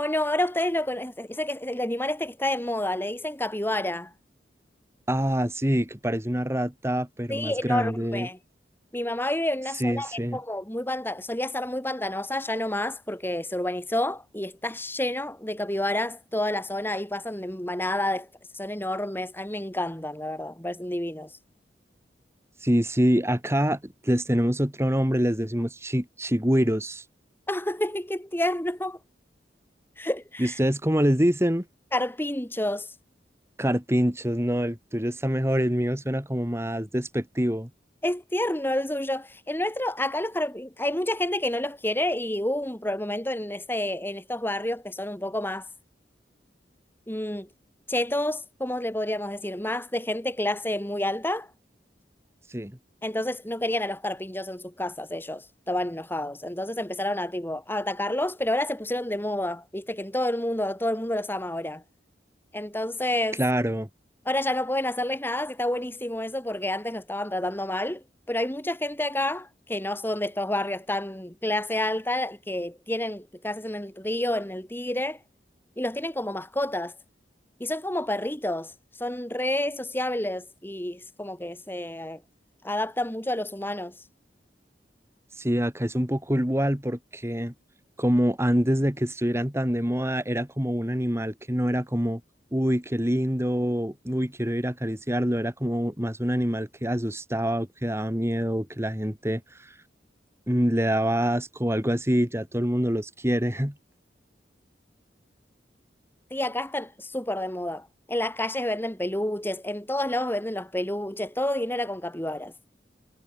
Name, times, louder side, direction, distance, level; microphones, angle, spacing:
voice 1, 0.0-4.1 7.3-8.4 8.9-18.3 18.5-21.3 27.5-29.0 30.0-30.6 31.9-32.9 38.0-45.7 47.1-47.5 47.9-51.5 53.0-61.8 62.5-63.4 64.2-75.2 75.8-76.9 77.6-78.7 79.0-82.2 82.6-83.9 106.3-112.5, left 1 dB, 10° left, 2.9 m, -29 dB
voice 2, 5.1-8.3 9.8-10.4 22.6-27.0 30.4-31.6 33.6-37.7 52.5-52.7 63.4-63.9 85.4-87.5 88.0-92.2 92.5-99.7 100.5-103.7, equal, 15° right, 3.0 m, -25 dB
head